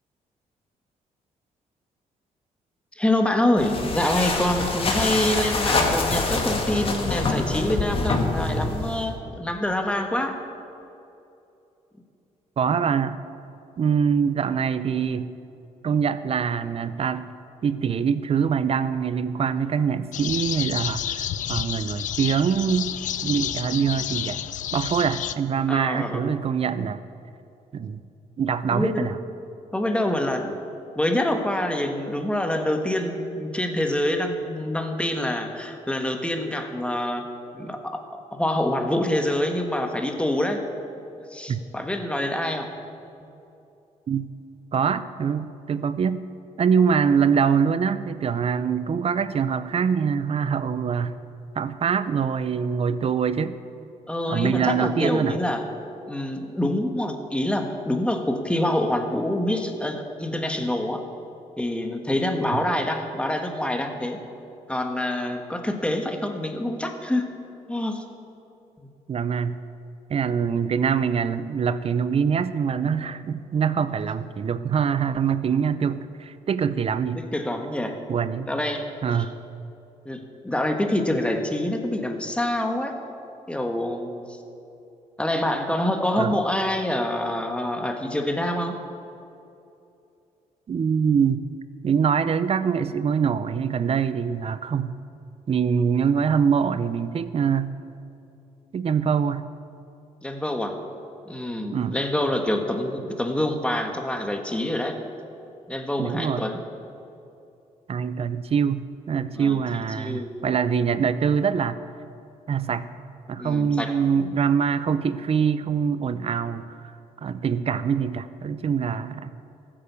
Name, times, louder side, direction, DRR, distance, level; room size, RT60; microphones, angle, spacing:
voice 1, 3.0-10.3 25.7-26.2 28.7-29.1 29.7-30.6 30.9-37.3 37.5-38.0 38.3-40.6 41.3-42.7 43.2-43.3 54.1-55.6 56.1-61.0 61.6-64.2 64.7-67.3 67.7-68.0 77.2-78.0 78.5-79.2 80.0-83.0 83.5-84.4 85.2-88.8 100.2-100.8 101.2-105.0 105.7-106.6 109.3-110.3 113.4-113.9, left 1 dB, 10° left, 5 dB, 1.5 m, -26 dB
sound 1, 3.6-9.1, left 3 dB, 40° left, 1.9 m, -25 dB
voice 2, 12.6-13.2 13.8-15.3 15.8-17.3 17.6-22.9 23.2-24.4 24.7-27.0 27.7-28.0 28.4-29.2 41.5-41.6 44.1-44.3 44.7-46.2 46.6-51.2 51.6-53.5 54.3-55.4 69.1-69.6 70.1-77.2 78.1-78.5 79.0-79.3 86.2-86.4 90.7-91.4 91.8-95.0 95.5-97.7 98.7-99.5 101.7-102.0 106.0-106.4 107.9-111.8 112.5-112.9 113.3-116.9 117.2-119.3, right 7 dB, 45° right, 14 dB, 0.7 m, -24 dB
sound 2, 20.1-25.3, left 11 dB, 65° left, 0.5 m, -30 dB
15.0 x 8.9 x 7.0 m, 2.7 s
cardioid pair, 85°, 14 cm